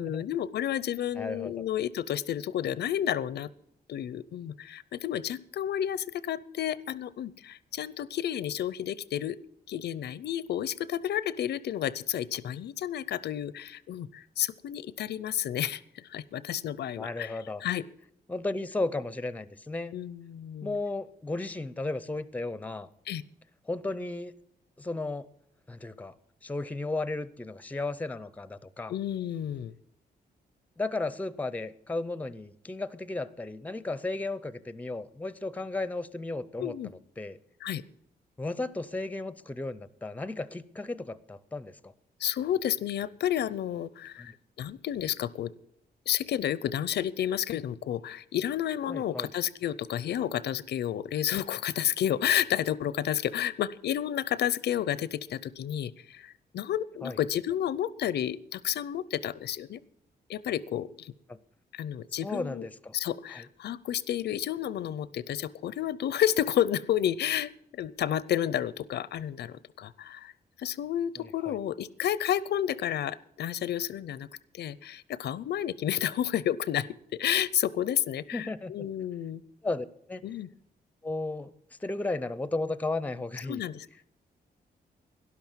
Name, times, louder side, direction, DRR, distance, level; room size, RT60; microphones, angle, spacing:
voice 1, 0.0-3.5 3.9-9.4 9.7-17.8 19.9-20.7 23.1-23.2 28.9-29.7 36.6-36.9 37.6-37.8 42.2-44.3 44.6-45.5 46.1-59.8 60.3-61.1 61.7-62.7 62.9-70.3 70.6-74.3 74.5-76.9 77.1-79.4 80.2-80.5 83.5-84.1, left 10 dB, 85° left, 19 dB, 0.6 m, -31 dB
voice 2, 1.1-1.7 16.9-17.6 18.3-19.9 20.6-22.9 23.7-24.3 24.8-25.3 25.7-26.1 26.4-28.9 30.8-37.4 38.4-41.9 44.2-44.4 48.9-49.3 57.0-57.2 61.3-61.4 62.2-62.9 63.3-63.4 71.2-71.5 78.3-78.9 79.6-80.2 81.0-81.5 81.8-83.6, left 2 dB, 10° left, 16 dB, 0.6 m, -34 dB
12.0 x 11.0 x 7.3 m, 0.72 s
wide cardioid pair, 145°, 17 cm